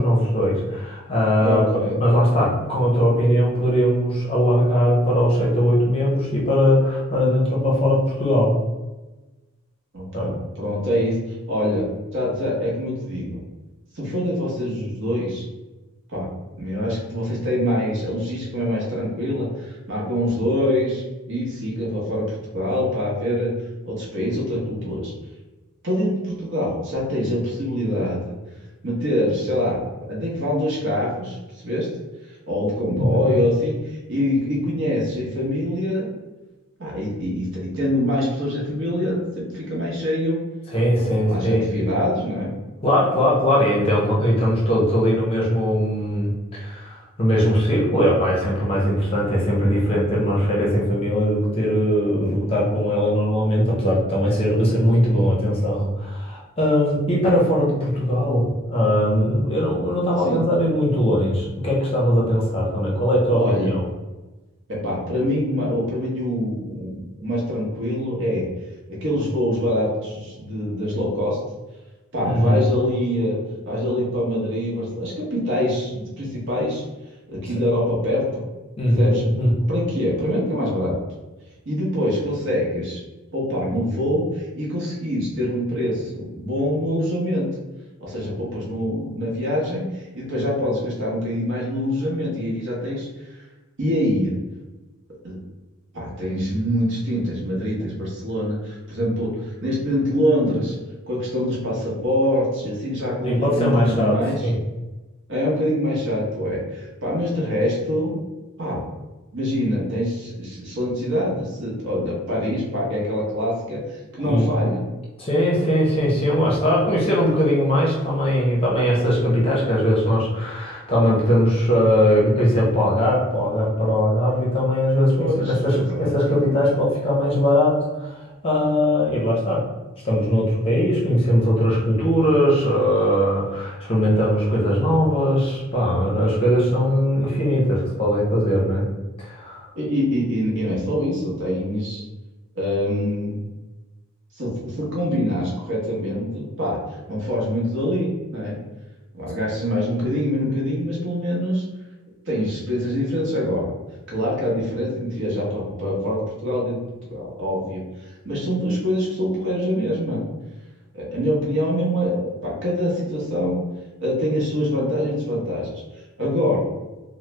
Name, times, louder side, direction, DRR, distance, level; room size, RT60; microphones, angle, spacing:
voice 1, 0.0-8.6 10.1-10.3 33.0-33.4 40.7-41.6 42.8-63.9 72.2-72.6 78.8-79.7 103.2-104.6 114.3-114.5 115.2-128.2 128.4-129.7 130.0-138.9 139.2-139.7, equal, 25° left, -4 dB, 0.6 m, -20 dB
voice 2, 1.4-2.0 9.9-11.2 11.5-13.4 13.9-15.4 16.1-16.3 16.6-23.5 23.9-25.1 25.8-28.3 28.8-31.4 31.6-31.9 32.5-36.1 36.8-40.4 40.9-42.5 60.2-60.4 63.3-63.8 64.7-68.5 69.0-71.4 72.1-73.4 73.7-76.8 77.3-78.4 79.0-79.2 79.7-81.0 81.7-83.0 83.3-87.5 88.0-93.1 93.8-94.3 95.2-95.4 95.9-100.7 101.1-104.4 105.3-108.2 108.6-108.8 109.3-113.8 114.1-114.8 116.1-116.2 125.2-125.4 125.7-126.1 139.7-142.0 142.5-143.4 144.4-146.8 147.1-148.6 149.1-151.6 152.3-153.7 154.1-156.8 157.1-157.8 158.2-160.3 160.9-163.6 164.0-165.7 166.2-166.6, equal, 55° right, -4 dB, 0.9 m, -24 dB
3.0 x 2.0 x 3.2 m, 1.1 s
head